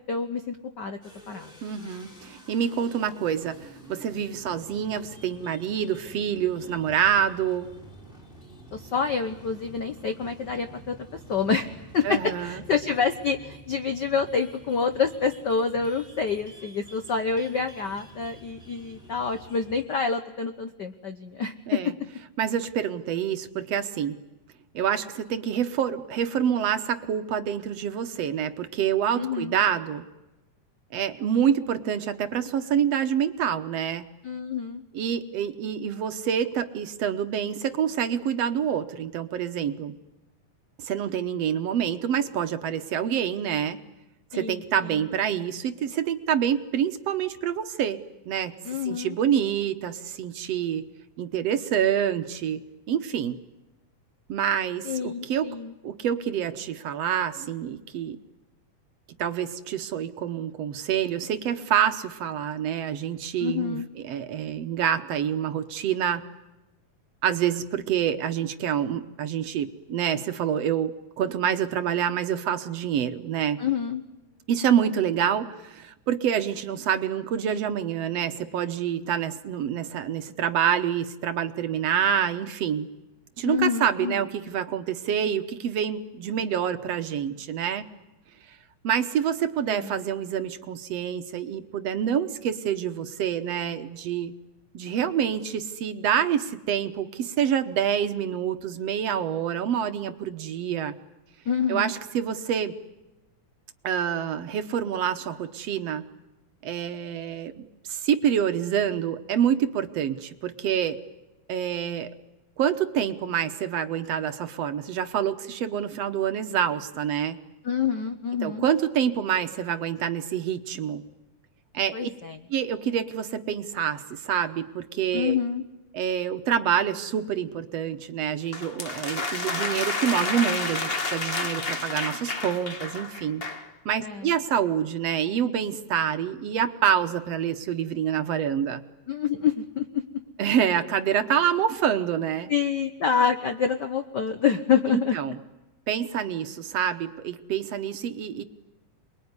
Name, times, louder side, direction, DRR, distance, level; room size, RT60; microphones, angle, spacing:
voice 1, 0.1-1.0 1.3-1.5 8.7-11.0 11.3-11.7 11.9-21.8 29.2-29.5 34.2-34.8 44.3-45.0 48.6-49.1 54.8-55.7 63.4-63.9 73.6-74.0 83.4-84.2 89.7-90.0 101.5-101.9 117.6-118.6 121.9-122.4 125.1-125.6 134.0-134.3 139.1-140.0 142.5-145.2, left 6 dB, 65° left, 8 dB, 1.0 m, -27 dB
sound 1, 1.0-20.0, right 2 dB, 5° right, 6.8 m, -48 dB
voice 2, 1.6-3.6 3.9-7.7 12.0-12.6 21.7-21.9 22.4-24.2 24.7-30.0 30.9-34.1 34.9-40.0 40.8-43.8 44.3-48.0 48.3-50.9 51.2-53.4 54.3-55.6 55.8-58.2 59.2-66.2 67.2-73.6 74.5-82.9 83.4-87.9 88.8-94.3 94.7-100.9 101.7-102.8 103.8-106.0 106.6-111.0 111.5-112.1 112.6-117.4 118.4-121.0 121.7-122.1 122.5-125.4 125.9-133.4 133.9-138.8 140.4-142.5 144.9-145.4 145.9-148.4, right 9 dB, 65° right, 9 dB, 2.0 m, -27 dB
sound 2, 128.5-133.7, left 3 dB, 40° left, 0.8 m, -30 dB
28.5 x 21.5 x 9.7 m, 1.0 s
omnidirectional pair, 3.4 m